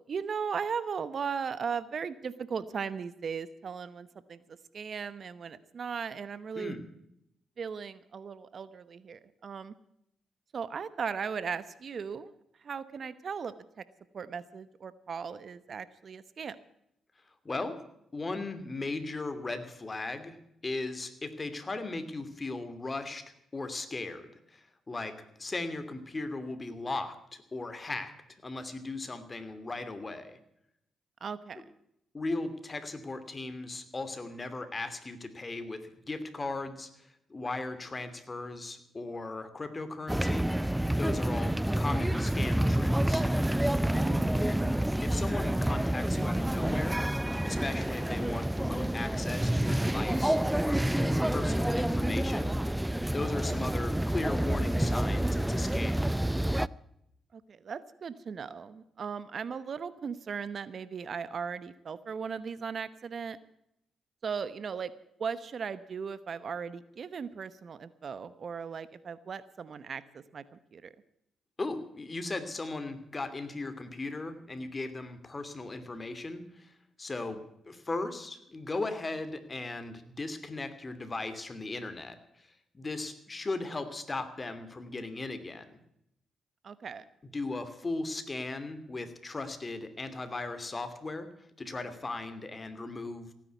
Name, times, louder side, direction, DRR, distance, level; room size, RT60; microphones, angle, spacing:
voice 1, 0.1-4.4 4.7-6.8 7.6-9.7 10.5-12.3 12.6-13.8 14.1-16.6 31.2-31.6 43.9-44.5 57.3-63.4 64.2-64.9 65.2-70.9 86.6-87.0, right 6 dB, 55° right, 16 dB, 1.0 m, -37 dB
voice 2, 18.1-20.4 20.6-28.1 28.4-30.4 32.1-40.5 40.9-43.3 44.4-44.7 45.0-47.0 47.4-56.2 71.6-76.7 77.0-82.5 82.7-85.8 87.3-91.3 91.6-93.3, left 2 dB, 35° left, 10 dB, 2.7 m, -37 dB
sound 1, 40.1-56.7, right 1 dB, 10° right, 0.5 m, -28 dB
17.0 x 9.9 x 8.1 m, 0.77 s
supercardioid pair, 55°, 0 cm